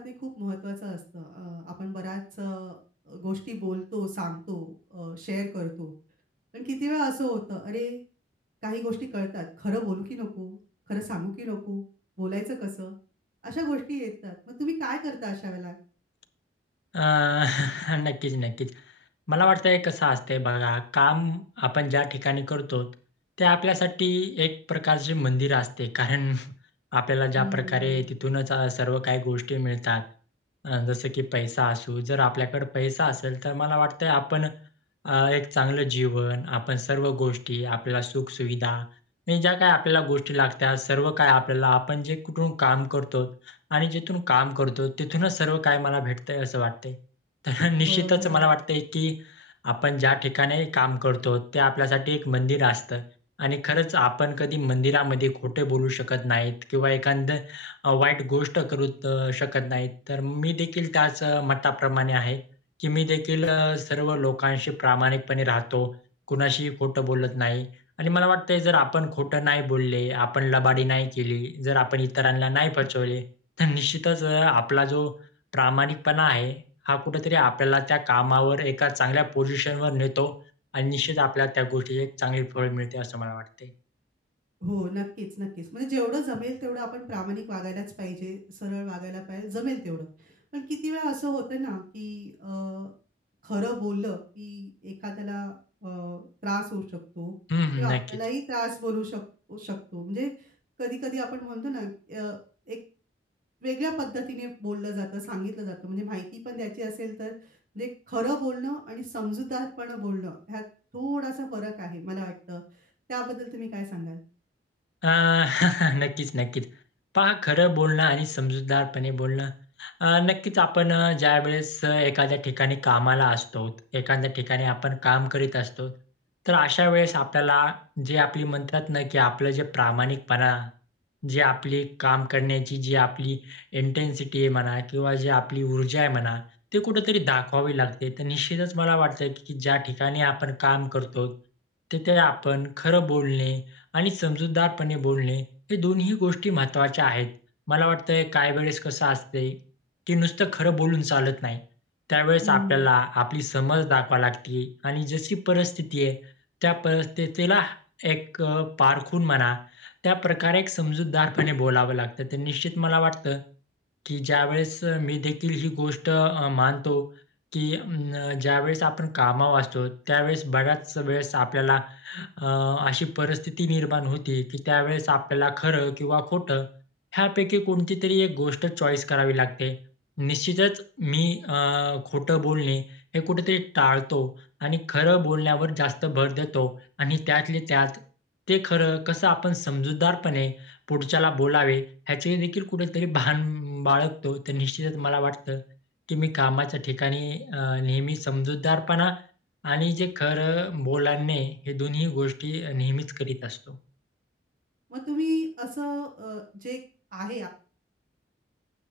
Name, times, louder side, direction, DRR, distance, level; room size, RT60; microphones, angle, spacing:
voice 1, 0.0-2.7 3.1-5.9 6.5-8.0 8.6-10.6 10.9-11.8 12.2-12.9 13.4-15.8 27.4-28.1 47.8-48.5 84.6-90.1 90.5-92.9 93.4-96.8 97.1-97.3 97.8-99.2 99.5-100.3 100.8-102.4 102.7-102.8 103.6-107.3 107.7-110.6 110.9-112.6 113.1-114.2 152.4-152.9 204.9-206.8 207.1-207.5, equal, 50° right, 3 dB, 1.6 m, -32 dB
voice 2, 16.9-18.7 19.3-22.9 23.4-26.5 26.9-30.0 30.6-34.5 35.0-38.8 39.3-43.3 43.7-47.0 47.4-49.1 49.6-53.0 53.4-62.4 62.8-65.9 66.3-67.7 68.0-73.2 73.6-75.1 75.5-80.3 80.7-83.7 97.5-98.0 115.0-116.6 117.1-119.5 119.8-125.9 126.5-130.7 131.2-136.4 136.7-141.3 141.9-143.6 143.9-145.4 145.7-147.3 147.7-149.5 150.1-151.6 152.1-156.2 156.6-159.6 160.0-163.4 164.1-167.0 167.5-176.7 177.1-179.8 180.2-180.7 181.0-182.8 183.1-184.3 184.6-186.7 187.0-187.9 188.5-195.6 196.1-199.1 199.6-203.8, left 4 dB, 75° left, 10 dB, 0.8 m, -24 dB
9.2 x 7.8 x 3.3 m, 0.37 s
head